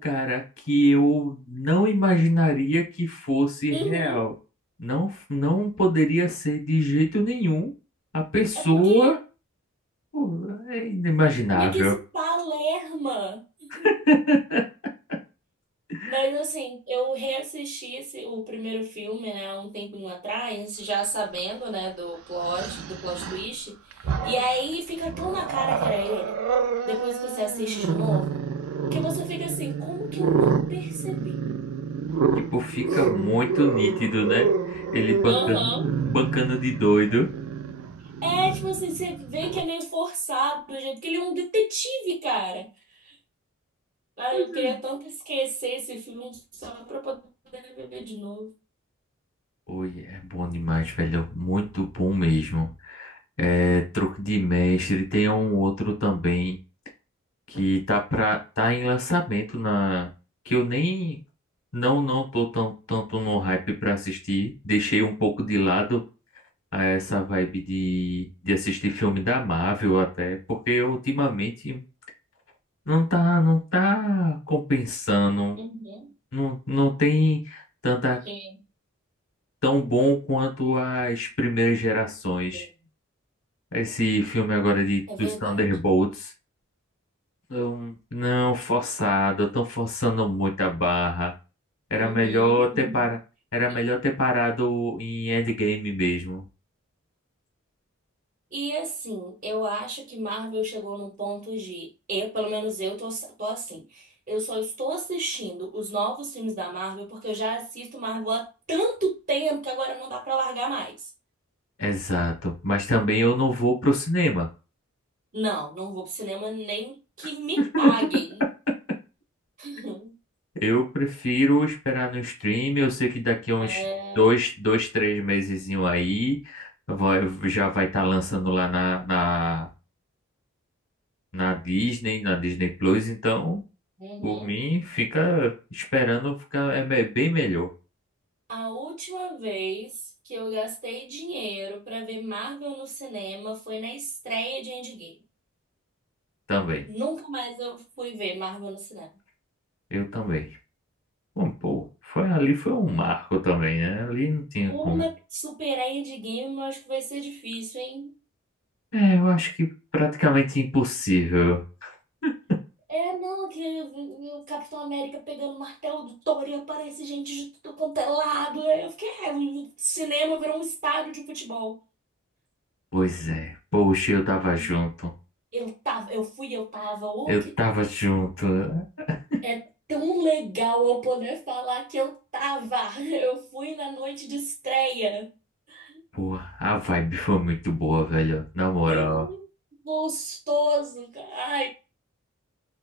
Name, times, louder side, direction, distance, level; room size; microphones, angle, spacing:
voice 1, 0.0-4.3 4.8-7.7 8.1-9.2 10.1-11.9 13.7-14.6 15.9-16.2 32.3-35.7 36.1-37.3 44.3-44.7 49.7-56.6 57.5-60.1 60.4-61.2 61.7-66.0 66.7-71.8 72.9-75.6 76.3-78.2 79.6-82.7 83.7-86.3 87.5-91.3 91.9-93.2 93.5-96.4 111.8-114.5 117.6-117.9 120.6-123.8 124.1-129.7 131.3-133.6 134.2-137.7 146.5-146.8 149.9-150.5 151.4-155.0 158.9-159.7 159.9-161.9 162.2-162.3 172.9-175.1 177.3-179.4 186.1-189.3, equal, 70° left, 1.2 m, -24 dB
voice 2, 3.7-4.3 8.5-9.1 11.5-11.9 12.1-13.4 13.8-13.9 16.0-23.8 24.2-26.3 26.8-28.4 28.9-31.4 32.9-33.1 35.2-35.9 38.2-42.7 43.1-43.2 44.2-47.2 47.5-48.5 75.6-76.1 78.3-78.5 82.5-82.7 85.1-85.6 92.0-93.1 98.5-110.9 115.3-118.2 119.6-120.1 123.6-124.3 134.0-134.5 138.5-139.9 140.3-145.1 146.9-149.1 154.7-158.1 162.9-171.8 174.6-174.7 175.5-177.3 179.4-179.6 179.9-185.3 185.7-186.0 188.8-189.4 189.8-191.7, right 2 dB, 35° right, 0.9 m, -30 dB
Growling, 21.4-21.5 22.4-23.5 23.9-24.6 25.0-39.6, right 6 dB, 75° right, 0.3 m, -27 dB
4.1 x 2.1 x 2.4 m
head